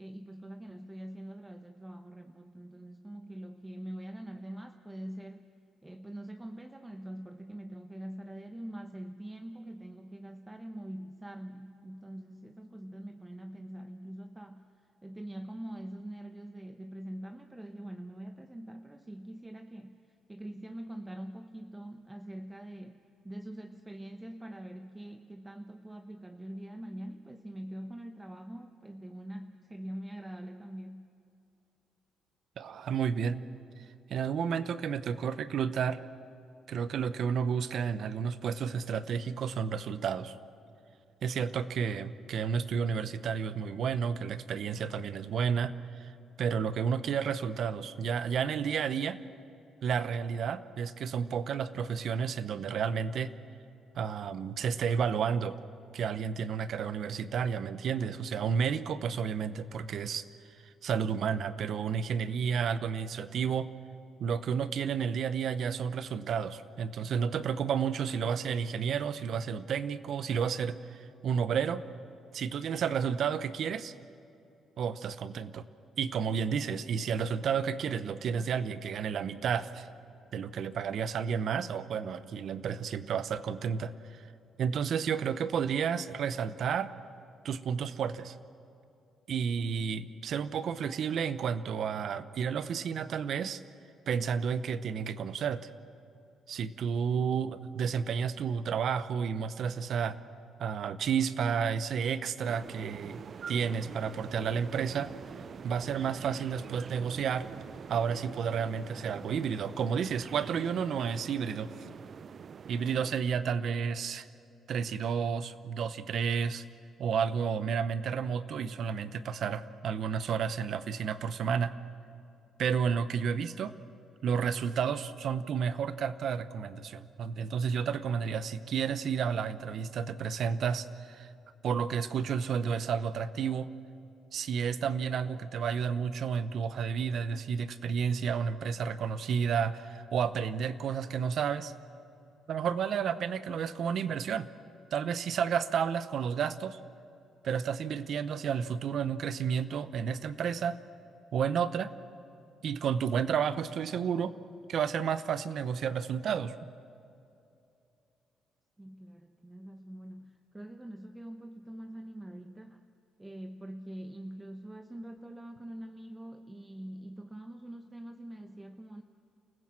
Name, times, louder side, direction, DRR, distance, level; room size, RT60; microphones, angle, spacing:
voice 1, 0.0-5.5 5.8-31.1 123.3-123.4 158.8-162.8 163.2-169.0, right 1 dB, 15° right, 6 dB, 0.9 m, -44 dB
voice 2, 32.6-33.4 34.1-36.0 36.7-40.4 41.2-46.1 46.4-49.2 49.8-53.3 54.0-55.6 55.9-60.3 60.6-63.7 64.2-71.8 72.3-73.9 74.8-75.6 76.0-79.9 80.3-84.2 84.6-86.9 87.4-88.4 89.3-93.6 94.1-95.7 96.5-100.2 100.6-103.2 103.5-105.1 105.6-107.5 107.9-111.7 112.7-114.3 114.7-116.6 117.0-121.7 122.6-123.7 124.2-131.3 131.6-133.7 134.3-141.7 142.5-144.5 144.9-146.8 147.4-150.8 151.3-151.9 152.6-154.4 154.7-156.5, right 7 dB, 65° right, 14 dB, 0.8 m, -31 dB
sound 1, 102.4-113.2, right 6 dB, 50° right, 0.4 m, -45 dB
28.5 x 15.5 x 7.6 m, 2.7 s
cardioid pair, 90°, 0 cm